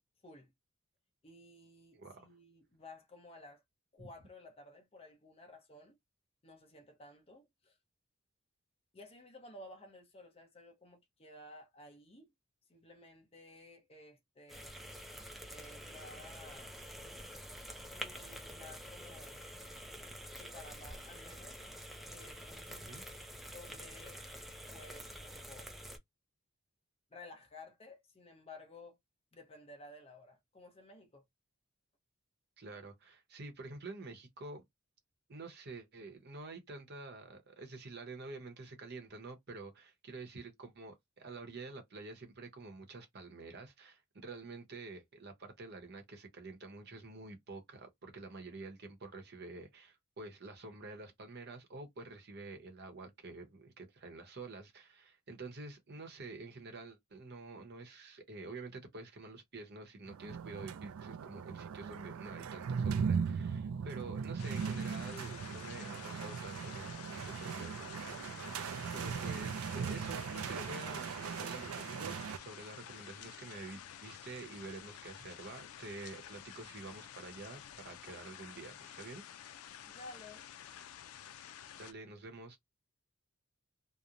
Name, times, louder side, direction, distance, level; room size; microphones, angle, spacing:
voice 1, 1.2-3.6 3.9-6.0 6.4-7.8 8.9-12.3 12.7-14.8 15.5-16.9 17.9-19.3 20.4-21.6 22.1-22.8 23.4-24.2 24.7-25.7 27.1-29.0 29.3-31.2 79.8-80.5, left 2 dB, 30° left, 0.7 m, -54 dB
voice 2, 1.9-2.3 4.0-4.1 22.7-23.0 32.6-34.6 35.3-68.2 68.4-79.2 81.7-82.6, right 3 dB, 50° right, 0.8 m, -48 dB
sound 1, 14.5-26.0, equal, ahead, 0.4 m, -48 dB
sound 2, 60.1-72.4, right 6 dB, 85° right, 0.4 m, -38 dB
sound 3, 64.4-81.9, left 10 dB, 90° left, 0.4 m, -51 dB
2.9 x 2.0 x 2.5 m
head